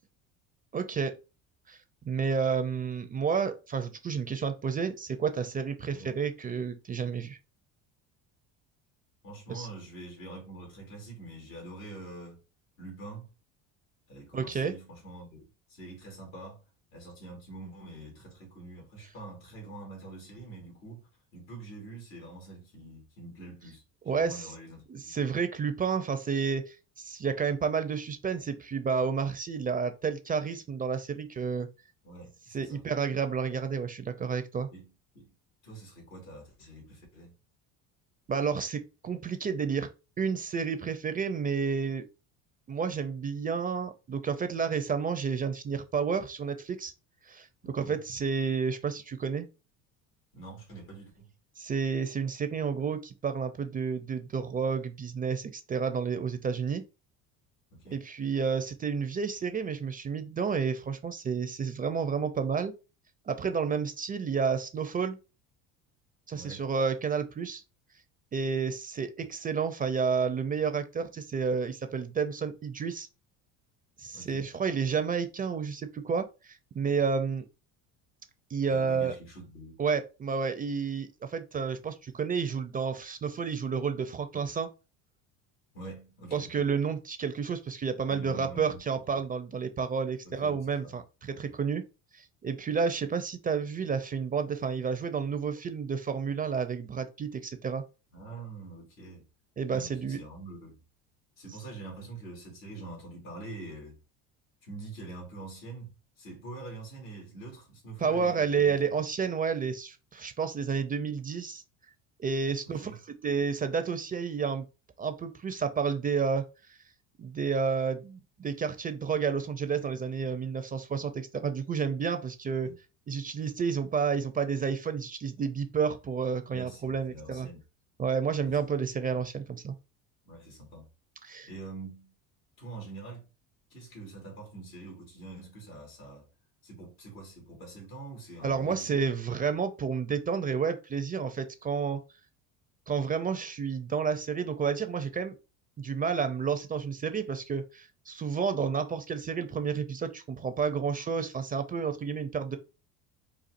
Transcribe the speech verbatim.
Ok. Mais euh, moi, enfin, du coup, j'ai une question à te poser. C'est quoi ta série Dis-moi. préférée que t'aies jamais vue? Franchement, Yes. euh, je vais, je vais répondre très classique, mais j'ai adoré euh, Lupin avec Omar Ok. Sy. Franchement, euh, série très sympa. Elle est sortie il y a un petit moment, mais très très connue. Après, je suis pas un très grand amateur de séries, mais du coup, du peu que j'ai vu, c'est vraiment celle qui, qui me plaît le plus. J'ai Ouais, vraiment c- adoré les intrigues. c'est vrai que Lupin, enfin, c'est, il y a quand même pas mal de suspense. Et puis, bah, Omar Sy, il a tel charisme dans la série que Ouais, c'est c'est ça. hyper agréable à regarder. Ouais, je suis d'accord avec toi. Et, et toi, ce serait quoi ta, ta série préférée? Bah, alors, c'est compliqué d'élire une série préférée, mais moi, j'aime bien. Donc, en fait, là, récemment, j'ai, je viens de finir Power sur Netflix. Donc, en fait, c'est, je sais pas si tu connais. Non, je connais pas du tout. C'est, c'est une série en gros qui parle un peu de, de, de drogue, business, et cetera dans les, aux États-Unis. Ok. Et puis euh, c'était une vieille série, mais je me suis mis dedans et franchement, c'est, c'est vraiment, vraiment pas mal. Après, dans le même style, il y a Snowfall. Ça, c'est Ouais. sur euh, Canal+. Et c'est excellent. Enfin, il y a le meilleur acteur, tu sais, c'est, euh, il s'appelle Damson Idris. Ok. C'est, je crois, il est jamaïcain ou je sais plus quoi. Mais euh, il, Ça me euh, dégage quelque chose de... ouais, ouais, ouais, il- en fait, euh, je pense que tu connais, il joue dans Snowfall, il joue le rôle de Franklin Saint. Ouais, Je ok. pense que le nom te dit quelque chose parce qu'il y a pas Ça mal me de dit un nom, rappeurs ouais. qui en parlent dans, dans les paroles, Ok, et cetera. Ou c'est même, ça. enfin, très très connu. Et puis là, je sais pas si tu as vu, il a fait une bande, enfin, il va jouer dans le nouveau film de Formule un là avec Brad Pitt, et cetera. Ah, ok. Et bah Brad c'est Pitt, c'est lui. vraiment le... C'est pour ça que j'ai l'impression que cette série, j'en ai entendu parler et euh, tu me dis qu'elle est un peu ancienne. C'est Power, elle est ancienne et l'autre, Snowfall, elle Power, est, elle est, elle elle est... est ancienne, ouais, elle est, je pense, des années deux mille dix. Et Ok, Snowfall, c'était, ça date aussi il y a un, un peu plus, ça parle des, euh, des, euh, des quartiers de drogue à Los Angeles dans les années euh, mille neuf cent soixante, et cetera. Du coup, j'aime bien parce que ils utilisent, tu sais, ils ont pas, ils ont pas des iPhones, ils utilisent des beepers pour euh, quand il y a ouais, un c'est problème, c'est à et cetera. l'ancienne. Ouais, moi j'aime Ouais, bien un c'est peu les séries à l'ancienne comme ça. ouais, c'est sympa. Et euh, toi, en général, qu'est-ce que ça t'apporte une série au quotidien? Est-ce que ça, ça... C'est pour... c'est quoi? C'est pour passer le temps ou c'est un Alors moi, plaisir? c'est vraiment pour me détendre et ouais, plaisir en fait. Quand, quand vraiment je suis dans la série, donc on va dire, moi j'ai quand même du mal à me lancer dans une série parce que souvent, dans n'importe quelle série, le premier épisode, tu comprends pas grand-chose. Enfin, c'est un peu, entre guillemets, une perte de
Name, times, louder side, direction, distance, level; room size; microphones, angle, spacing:
voice 1, 0.7-1.2 1.7-1.8 2.0-7.4 9.5-9.7 14.3-14.7 24.1-24.5 24.9-31.7 32.5-34.7 38.3-39.9 40.2-42.0 42.7-46.9 47.3-49.5 51.6-56.8 57.9-62.7 63.3-65.2 66.3-67.6 68.3-73.1 74.0-77.4 78.5-79.1 79.8-84.7 86.3-91.8 92.1-97.8 99.6-100.2 108.0-111.6 112.2-112.9 113.2-114.7 115.0-116.5 117.2-122.7 123.1-127.5 128.0-129.7 131.2-131.5 138.4-142.0 142.9-145.4 145.8-152.6, right 6 dB, 20° right, 0.4 m, -30 dB
voice 2, 9.2-12.4 12.8-13.3 14.1-16.6 16.9-25.2 32.0-32.8 34.7-35.3 35.6-37.3 47.6-48.0 50.3-51.3 57.7-58.0 66.3-66.7 69.2-69.3 74.1-74.5 78.7-79.8 85.7-86.7 88.1-88.8 90.2-90.9 91.3-91.6 98.1-99.3 99.7-100.8 101.4-104.0 104.6-108.8 112.8-113.0 122.6-122.7 126.5-127.6 128.4-128.6 130.2-130.9 131.4-132.1 132.6-133.3 133.7-136.3 136.6-139.0, right 2 dB, 90° left, 1.9 m, -45 dB
4.1 x 2.4 x 2.5 m
hypercardioid pair, 80°, 41 cm